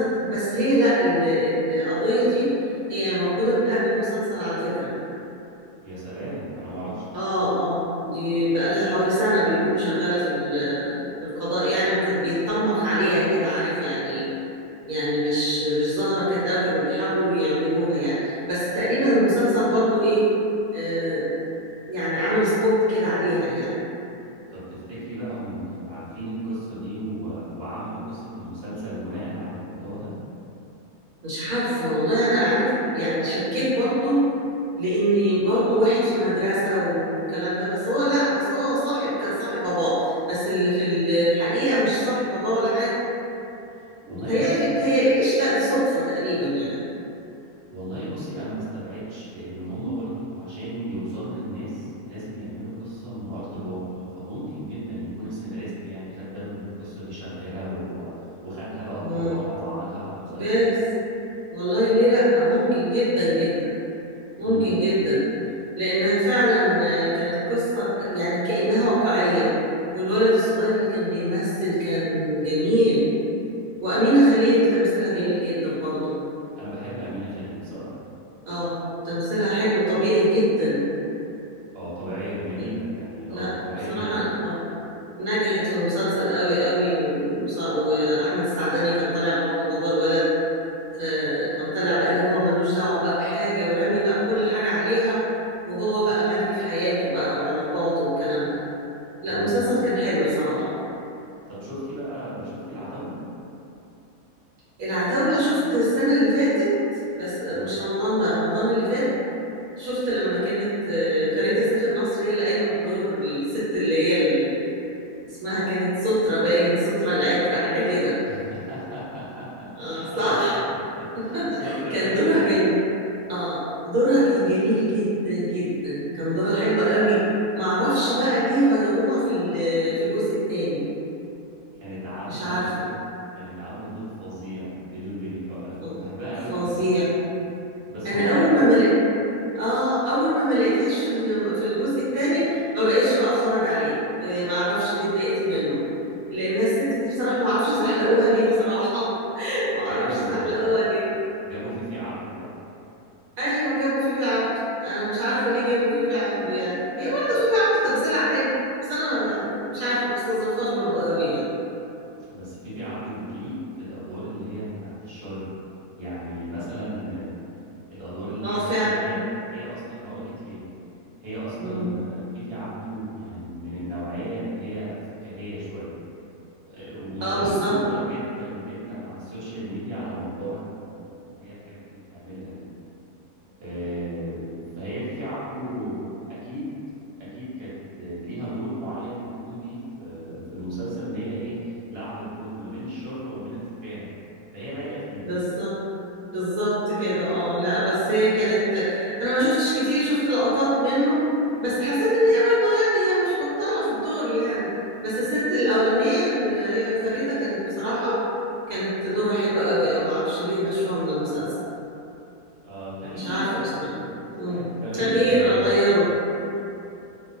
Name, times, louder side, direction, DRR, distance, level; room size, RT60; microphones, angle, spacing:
voice 1, 0.0-2.5 2.9-4.9 7.1-14.2 14.9-20.3 20.7-21.4 21.9-23.9 31.2-34.2 34.8-42.9 44.0-46.9 59.0-59.4 60.3-60.8 61.5-63.7 64.4-65.2 65.8-69.5 69.9-73.1 73.8-76.1 78.5-78.7 79.0-80.8 83.3-83.5 83.9-84.6 85.1-90.3 91.0-95.2 95.7-98.6 99.2-100.7 104.8-106.7 107.2-109.1 109.8-114.6 115.4-118.1 119.8-120.6 121.1-121.6 121.9-122.7 123.3-127.2 127.5-130.8 132.3-132.7 135.8-135.9 136.5-137.1 138.0-138.9 139.5-145.8 146.3-151.1 153.4-154.5 154.8-158.5 158.9-161.5 168.4-169.1 171.5-171.9 177.2-177.8 195.2-195.7 196.3-201.2 201.6-204.7 205.0-208.2 208.7-211.4 213.1-213.5 213.8-213.9 214.3-214.7 215.0-216.3, equal, 70° right, -10 dB, 1.1 m, -23 dB
voice 2, 5.8-7.1 24.5-30.2 44.1-44.6 47.7-58.1 58.4-60.5 64.4-64.8 76.5-78.0 81.7-84.3 99.3-99.6 101.5-103.2 107.5-107.8 118.2-122.4 126.4-126.7 131.8-132.9 133.4-136.8 137.9-138.6 149.8-150.7 151.4-152.5 162.3-165.5 166.0-167.3 167.9-170.6 171.2-175.9 176.7-182.7 183.6-186.9 187.2-194.1 194.5-195.3 212.6-214.0 214.4-215.6, right 1 dB, 50° right, -10 dB, 0.9 m, -34 dB
2.3 x 2.3 x 2.5 m, 2.8 s
omnidirectional pair, 1.6 m